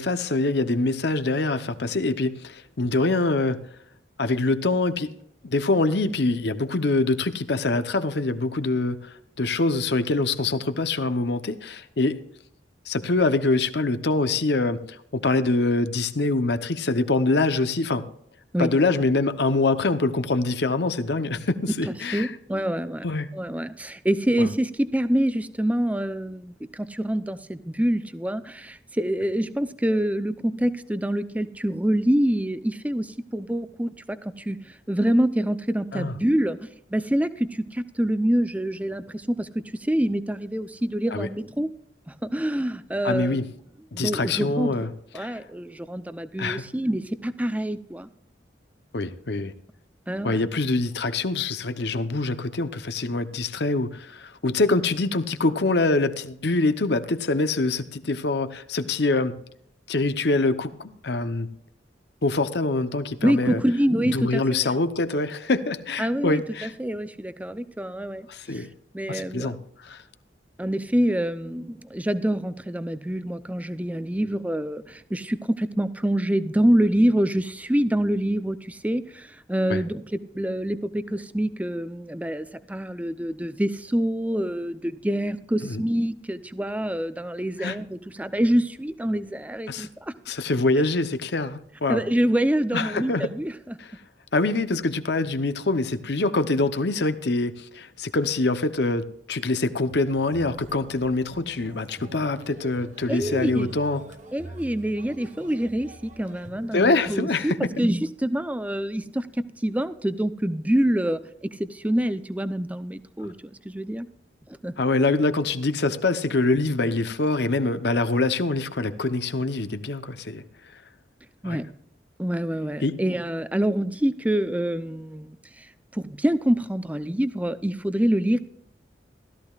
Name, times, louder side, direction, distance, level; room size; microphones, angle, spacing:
voice 1, 0.0-3.6 4.2-5.1 5.4-12.2 12.9-18.1 18.6-22.3 23.0-23.3 24.4-24.5 35.9-36.1 41.1-41.3 43.0-43.5 43.9-44.9 45.1-45.4 46.4-46.6 48.9-49.5 50.2-59.3 59.9-61.5 62.2-63.6 64.0-66.7 68.3-68.7 69.1-69.6 69.8-70.0 79.7-79.8 85.6-85.8 87.6-87.8 89.7-89.9 90.3-92.0 92.7-93.3 93.8-93.9 94.3-104.0 106.7-107.6 114.8-120.4 121.4-121.6 122.8-123.0, left 3 dB, 65° left, 0.8 m, -24 dB
voice 2, 22.1-23.1 23.3-41.7 42.1-43.4 43.9-48.1 50.1-50.4 63.2-64.7 66.0-68.7 68.9-69.6 70.6-90.1 91.9-93.8 103.1-103.8 104.3-109.3 109.6-111.2 111.5-114.1 114.6-114.7 121.4-121.7 122.2-128.4, right 1 dB, 10° right, 0.6 m, -26 dB
sound 1, 99.9-107.4, right 1 dB, 45° right, 1.3 m, -44 dB
16.5 x 13.5 x 2.4 m
head